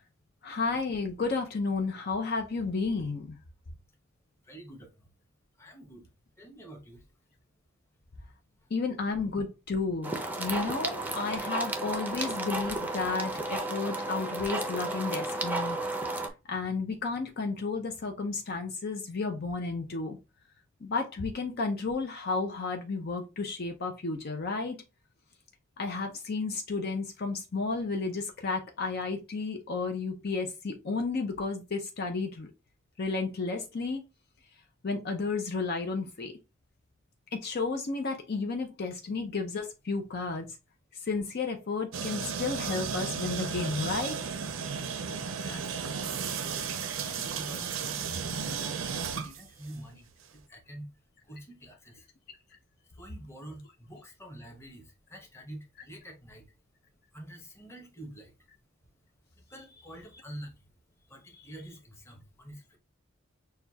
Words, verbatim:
Hi, good afternoon. How have you been? Very good, Arnav. I am good. Tell me about you. Even I'm good too. You know, I have always believed that effort outweighs luck in destiny, and we can't control the circumstances we are born into, but we can control how hard we work to shape our future, right? I have seen students from small villages crack I I T or U P S C only because they studied relentlessly when others relied on faith. It shows me that even if destiny gives us few cards, sincere effort can still help us win the game, right? I didn't have money to attend coaching classes, so I borrowed books from libraries and studied late at night under a single tube light. People called him unlucky, but he cleared his exam on his faith.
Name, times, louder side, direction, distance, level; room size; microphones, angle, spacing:
voice 1, 0.4-3.4 8.7-15.8 16.5-20.2 20.8-24.8 25.8-32.5 33.0-34.0 34.8-36.3 37.3-40.5 41.0-44.2, left 4 dB, 50° left, 0.6 m, -32 dB
voice 2, 4.5-4.9 5.6-6.1 6.4-7.0 45.4-45.7 46.0-46.2 47.0-48.7 49.1-50.1 50.3-50.9 51.2-52.1 53.0-56.5 57.1-58.4 59.4-60.5 61.1-62.8, right 1 dB, 15° left, 1.0 m, -47 dB
sound 1, 10.0-16.3, right 2 dB, 10° right, 0.6 m, -33 dB
sound 2, 41.9-49.8, right 6 dB, 75° right, 0.6 m, -34 dB
6.5 x 2.3 x 2.8 m
head